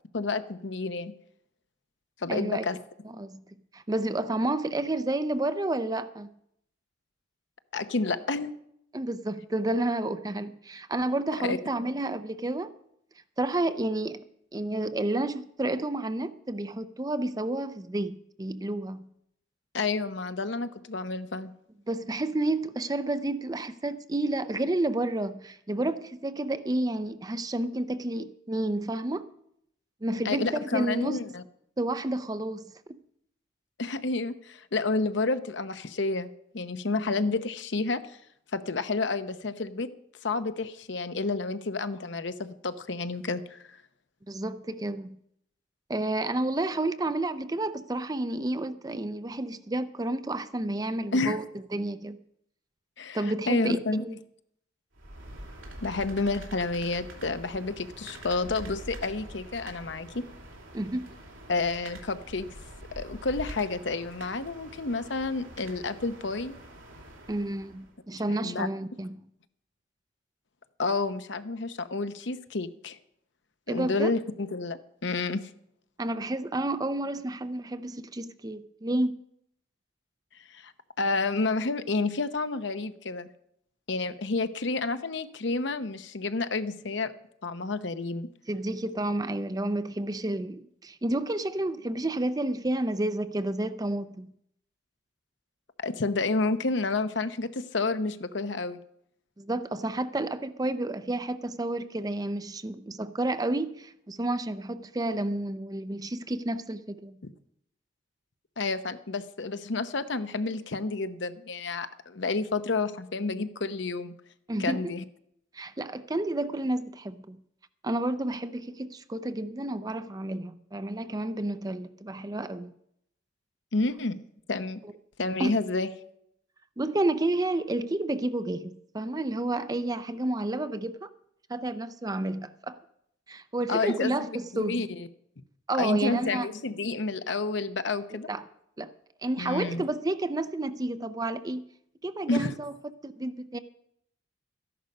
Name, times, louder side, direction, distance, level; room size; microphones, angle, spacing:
voice 1, 0.1-1.1 2.2-2.8 7.7-8.5 11.4-11.6 19.7-21.5 30.2-31.4 33.8-38.0 38.5-39.9 40.2-43.8 51.1-51.4 53.0-54.0 55.8-60.2 61.5-62.5 62.9-66.6 68.4-68.7 70.8-73.0 73.7-75.4 80.5-80.7 81.0-83.3 83.9-87.1 87.4-88.3 95.8-98.8 108.6-114.1 114.6-115.0 123.7-124.2 124.5-124.8 125.2-125.9 133.7-135.1 135.8-138.3 139.4-139.9 142.3-142.6, left 3 dB, 65° left, 0.8 m, -30 dB
voice 2, 2.3-2.6 3.1-6.3 8.9-12.7 13.4-14.2 14.5-19.1 21.9-29.3 30.0-31.2 31.8-32.7 44.3-45.2 45.9-51.4 51.7-52.2 53.1-54.1 60.7-61.1 67.3-69.2 73.7-74.1 76.0-79.2 88.5-94.3 99.4-107.2 114.5-114.9 115.5-117.4 117.8-122.7 125.4-125.6 126.8-131.1 131.5-132.8 133.3-134.8 135.7-136.5 138.3-138.4 138.8-138.9 139.2-141.6 142.0-142.7 143.0-143.6, right 2 dB, 20° right, 0.5 m, -30 dB
sound 1, 54.9-67.9, right 1 dB, 85° right, 3.1 m, -45 dB
14.0 x 11.0 x 5.3 m
head